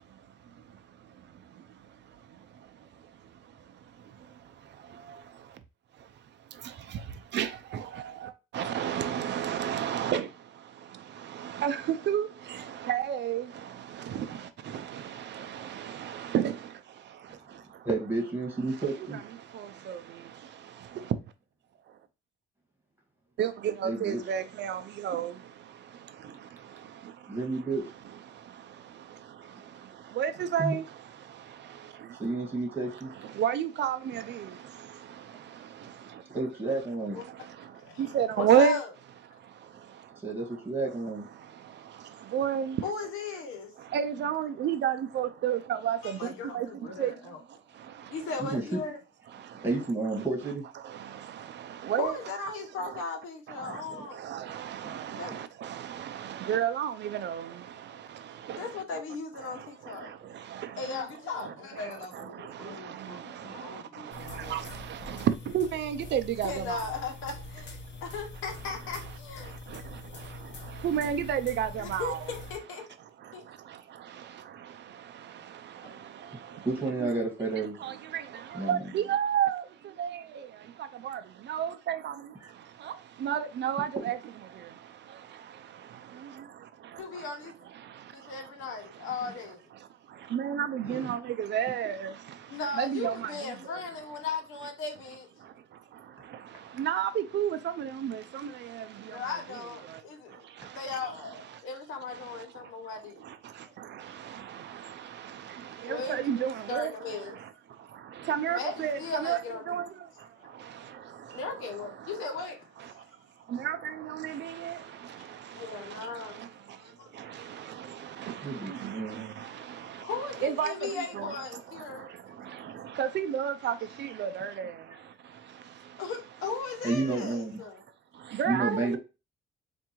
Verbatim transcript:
Hey. Hey, bitch, you didn't see me texting? They'll get no text back now, he hoe. Jimmy, bitch. What you say? So you didn't see me text you? Why you calling me a bitch? That's what you acting like. He said, what? What? I said, that's what you acting like. Boy. Who is this? Hey, John, he got him fucked up. Kind of like a bitch. He said, what is yours? Hey, you from um, Port City? What? Who is that on his profile picture? Oh, girl, I don't even know. That's what they be using on TikTok. Hey, y'all, you talking. Man, get that dick out there. Who, man, get that dick out your mouth. Which one of y'all got a fat ass? Call you right now. No. Today. You like a Barbie. No, stay on me. Huh? No, no, I just asked you from here. To be on this bitch every night, all day. Man, I be getting on niggas' ass. No, maybe you on my being friendly when I joined that bitch. No, I be cool with some of them, but some of them have be on I know. They all, every time I join, something on my dick. Every time you doing what? Tamira said, Tamira you doing it? America, what? You said wait. America ain't on that bed yet? Yeah, no. Who is this N B A boy here? Cause he loves talking shit, little dirt ass. Who is this? You know, um, girl, you know,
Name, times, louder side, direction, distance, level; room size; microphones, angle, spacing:
voice 1, 8.5-10.2 11.6-11.8 12.1-12.3 12.9-13.4 16.3-16.5 23.4-23.5 23.8-25.3 30.2-30.8 33.4-34.0 38.1-38.8 42.3-42.7 43.9-46.0 46.5-46.7 47.0-47.1 51.9-52.2 56.5-56.9 57.2-57.4 64.5-64.6 65.5-66.8 70.8-72.2 78.7-79.6 80.0-80.1 81.1-81.2 81.5-82.1 83.2-84.2 90.3-92.1 92.8-93.1 96.8-97.6 98.0-98.1 105.9-106.9 108.3-109.4 109.7-109.8 113.6-113.8 114.2-114.3 120.4-120.7 121.2-121.3 123.0-123.7 124.2-124.7 128.4-129.0, right 9 dB, 60° right, 0.5 m, -28 dB
voice 2, 17.8-19.2 23.8-24.2 27.3-27.8 30.6-30.8 32.2-33.1 36.3-37.2 40.2-41.3 48.4-48.8 49.6-50.6 54.8-54.9 55.3-55.4 58.4-58.5 63.1-63.2 76.3-76.4 76.6-77.7 78.5-78.8 84.0-84.1 90.8-91.1 118.4-119.2 126.8-127.6 128.4-129.0, right 2 dB, 10° right, 1.7 m, -31 dB
voice 3, 38.4-38.9 42.8-43.7 45.5-45.6 46.0-47.4 48.1-49.0 52.0-54.2 55.1-55.4 57.9-58.0 58.6-60.5 60.8-64.6 66.4-69.5 71.8-72.8 73.3-73.4 75.8-76.0 76.5-76.6 87.0-87.5 88.1-89.6 92.5-95.3 99.1-100.4 100.8-103.2 105.8-107.4 108.5-109.8 110.4-110.8 111.3-113.0 115.5-116.4 116.8-117.1 118.7-118.8 119.1-119.2 120.0-122.1 122.8-122.9 126.0-127.8, left 4 dB, 90° left, 0.9 m, -37 dB
sound 1, 64.1-72.6, left 2 dB, 60° left, 0.9 m, -44 dB
4.4 x 2.6 x 2.9 m
cardioid pair, 90°, 20 cm